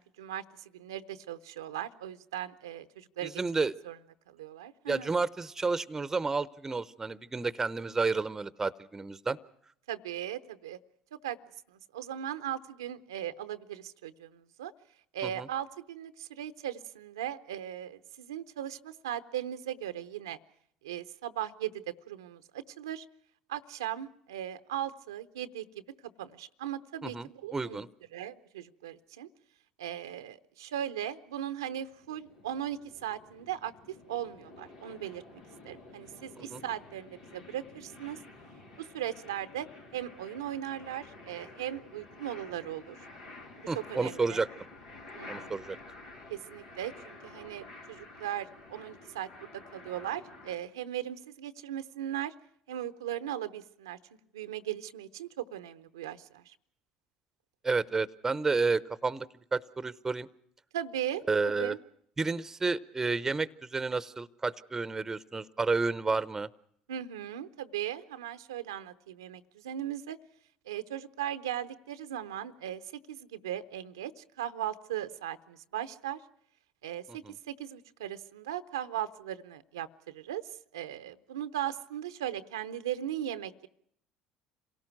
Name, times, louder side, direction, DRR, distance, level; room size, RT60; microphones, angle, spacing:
voice 1, 0.2-3.3 3.8-4.0 4.3-5.1 9.9-10.8 11.1-11.4 11.7-14.7 15.1-20.4 20.8-23.0 23.5-25.8 26.2-27.8 28.1-29.3 29.8-33.7 34.1-38.2 38.8-39.7 39.9-43.0 43.9-44.5 45.1-45.6 46.3-52.3 52.7-54.0 54.3-56.5 60.7-61.8 66.9-70.2 70.7-72.8 73.1-76.2 76.8-80.4 80.7-83.7, right 11 dB, 85° right, 12 dB, 0.8 m, -38 dB
voice 2, 3.2-3.7 4.9-9.4 15.2-15.5 27.0-27.9 36.4-36.6 43.7-44.5 45.3-45.8 57.6-60.3 61.3-61.8 62.2-66.5 77.1-77.3, right 4 dB, 20° right, 18 dB, 0.8 m, -31 dB
sound 1, 31.6-50.6, left 2 dB, 85° left, 3.9 m, -51 dB
27.0 x 18.0 x 6.0 m, 0.68 s
hypercardioid pair, 70°, 2 cm